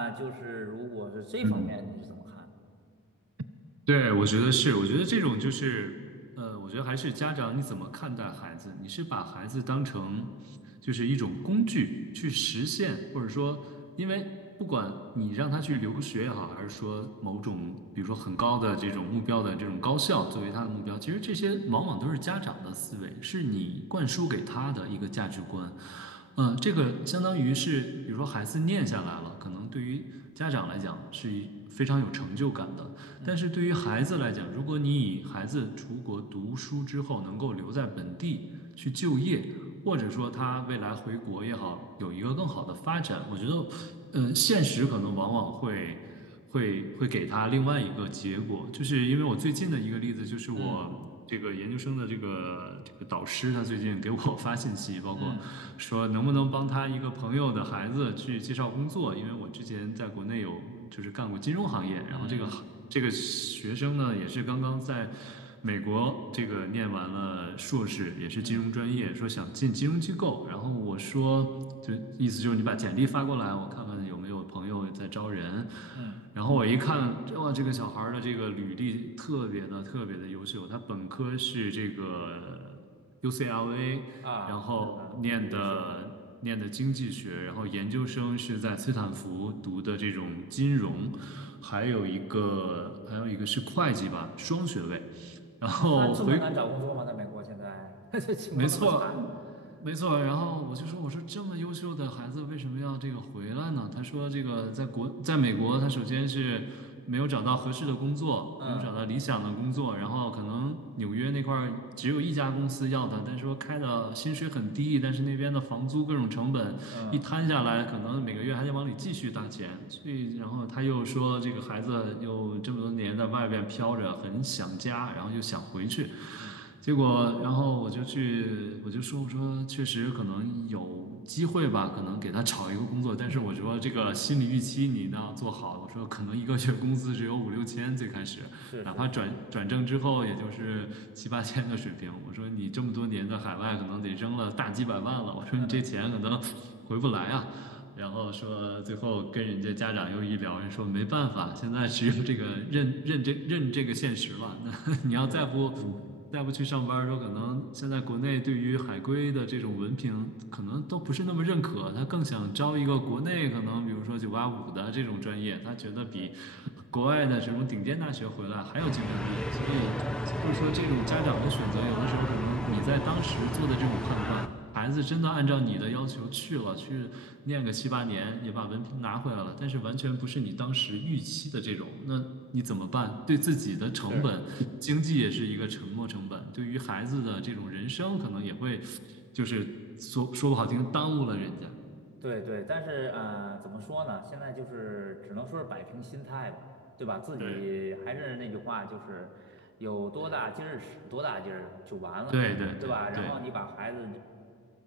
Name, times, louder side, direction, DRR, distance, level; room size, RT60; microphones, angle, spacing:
voice 1, 0.0-2.5 33.2-33.4 50.5-50.8 55.1-55.4 62.1-62.6 68.4-68.6 75.9-76.2 84.2-85.9 95.9-99.2 108.6-108.9 116.9-117.2 126.4-126.6 133.3-133.5 138.6-139.1 145.6-145.8 155.3-155.6 166.2-166.3 184.1-184.3 192.2-196.7 197.0-202.3 202.8-204.2, right 2 dB, 50° right, 9 dB, 1.6 m, -36 dB
voice 2, 3.9-5.9 6.4-10.6 10.8-14.3 14.6-30.1 30.4-38.5 38.8-39.6 39.8-46.0 46.5-62.6 62.9-71.6 71.8-82.8 83.2-86.1 86.4-96.5 98.5-99.3 99.8-156.0 156.3-170.0 170.4-189.0 189.3-189.7 190.0-191.8 197.4-197.6 202.3-203.4, right 3 dB, 75° right, 11 dB, 1.1 m, -31 dB
sound 1, 168.8-174.5, equal, 5° left, 0.9 m, -32 dB
27.5 x 23.0 x 8.5 m, 2.2 s
head